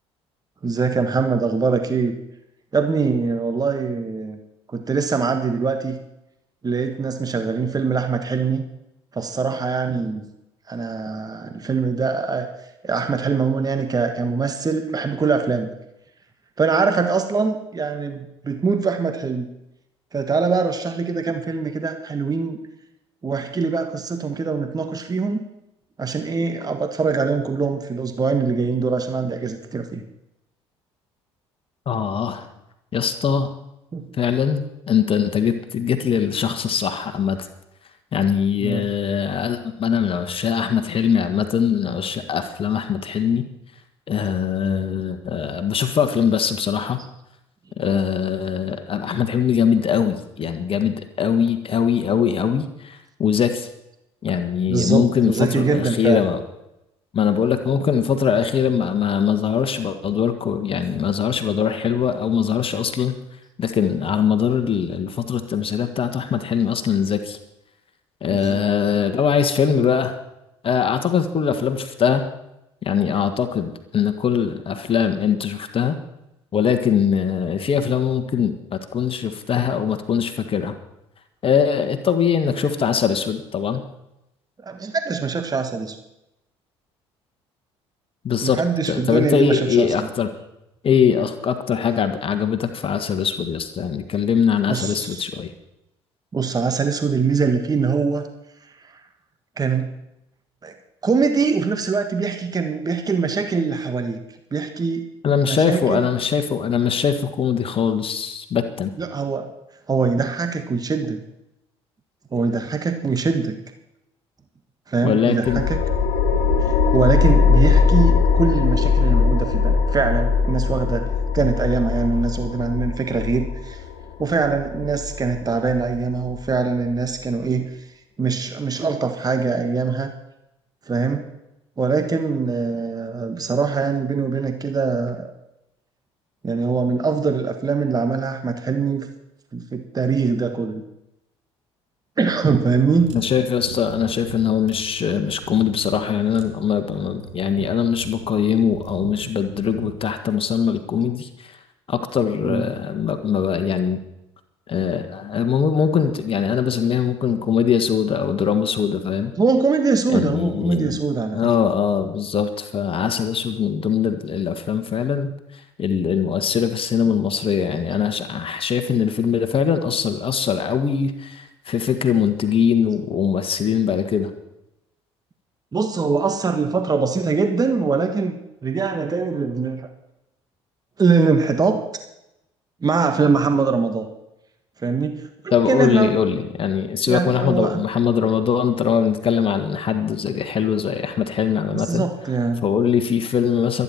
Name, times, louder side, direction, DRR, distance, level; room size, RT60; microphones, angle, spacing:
voice 1, 0.6-2.2 2.7-4.4 4.7-6.0 6.6-8.6 9.1-10.2 10.7-12.5 12.8-15.7 16.6-19.5 20.1-22.6 23.2-25.4 26.0-30.0 33.9-34.1 38.6-38.8 54.7-56.2 68.3-68.6 84.6-86.0 88.4-90.1 94.7-95.3 96.3-98.3 99.6-99.9 100.6-100.7 101.0-104.2 104.5-105.1 105.3-106.1 109.0-109.5 109.9-111.2 112.3-113.5 114.9-115.8 116.6-123.8 124.2-127.7 128.2-130.1 130.9-131.3 131.8-135.3 136.4-139.1 139.5-140.8 142.2-143.1 152.4-152.7 159.4-161.5 175.7-179.9 181.0-181.8 182.8-184.0 184.8-185.2 185.7-186.1 187.1-187.8 191.7-192.6, right 4 dB, 25° right, 7 dB, 1.6 m, -22 dB
voice 2, 31.9-32.5 32.9-33.5 34.2-37.4 38.1-43.4 44.1-47.0 47.8-53.7 54.2-56.4 57.1-63.1 63.6-67.4 68.2-70.2 70.6-72.2 72.8-76.0 76.5-80.8 81.4-83.8 88.2-90.3 90.8-95.5 105.2-108.9 115.0-115.6 143.1-151.6 151.9-154.0 154.7-159.3 160.1-161.0 161.3-174.3 185.5-192.0 192.6-193.8, left 7 dB, 40° left, 8 dB, 1.6 m, -21 dB
sound 1, 115.4-126.5, left 5 dB, 65° left, 1.3 m, -20 dB
sound 2, 142.6-150.0, right 6 dB, 80° right, 1.7 m, -39 dB
24.5 x 9.9 x 4.4 m, 0.89 s
figure-of-eight pair, 55°, 14 cm